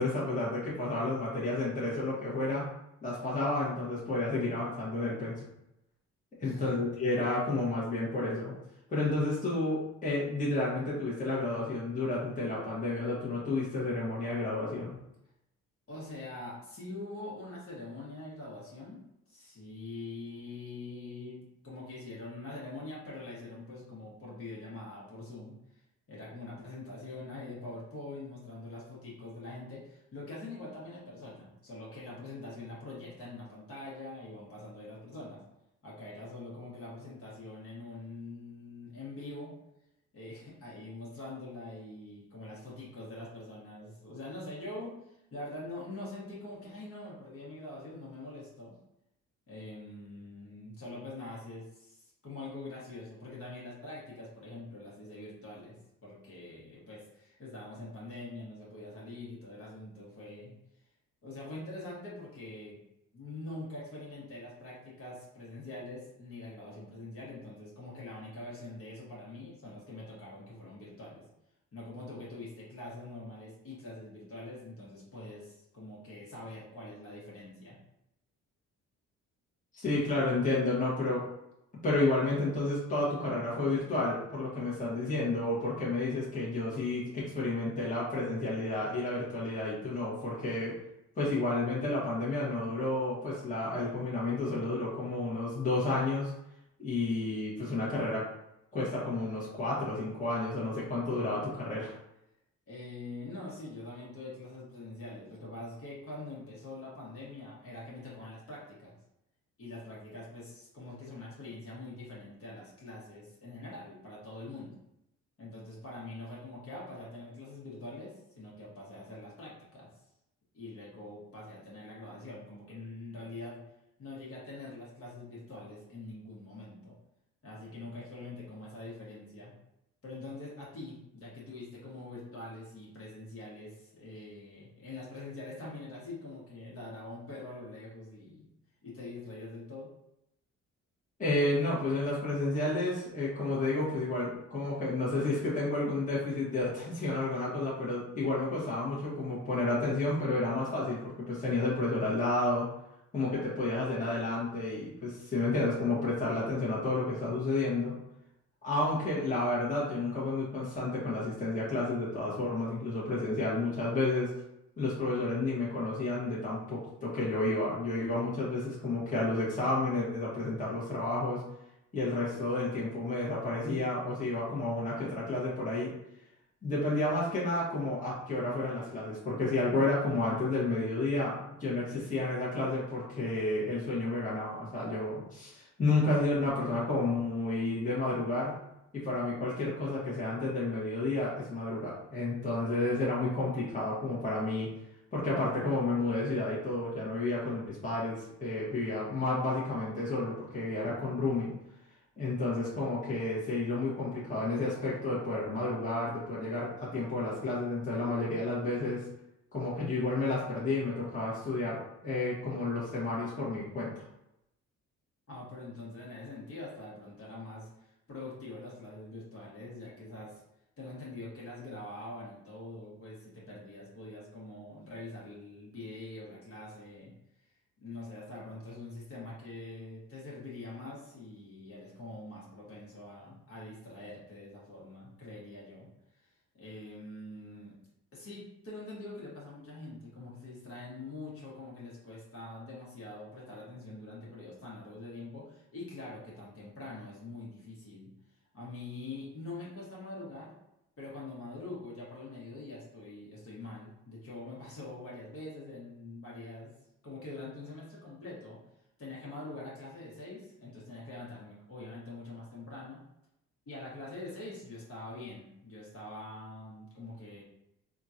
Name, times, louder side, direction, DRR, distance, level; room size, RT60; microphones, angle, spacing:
voice 1, 0.0-2.7 3.0-5.4 6.4-8.5 8.9-15.0 79.7-81.2 81.8-90.7 91.2-96.3 96.8-98.2 98.7-101.9 141.2-152.7 153.1-157.9 158.6-164.3 164.8-171.4 171.9-175.9 176.6-188.5 188.9-194.7 195.1-201.5 202.2-209.0 209.5-211.8 212.0-214.0, left 2 dB, 25° left, -8 dB, 1.3 m, -31 dB
voice 2, 6.4-6.7 15.9-19.0 19.3-25.8 26.1-35.4 35.8-39.5 40.1-48.7 49.5-55.7 56.0-60.5 61.2-62.8 63.1-71.2 71.7-77.8 102.7-108.9 109.6-114.8 115.4-119.9 120.5-123.6 124.0-126.9 127.4-129.5 130.0-138.5 138.8-139.9 215.3-220.4 220.8-227.1 227.8-235.9 236.2-236.3 236.5-237.8 238.1-248.1 248.5-250.5 251.0-256.7 257.0-258.6 259.0-263.0 263.7-267.4, left 2 dB, 50° left, -6 dB, 1.5 m, -44 dB
3.7 x 2.5 x 2.8 m, 0.83 s
cardioid pair, 90°, 30 cm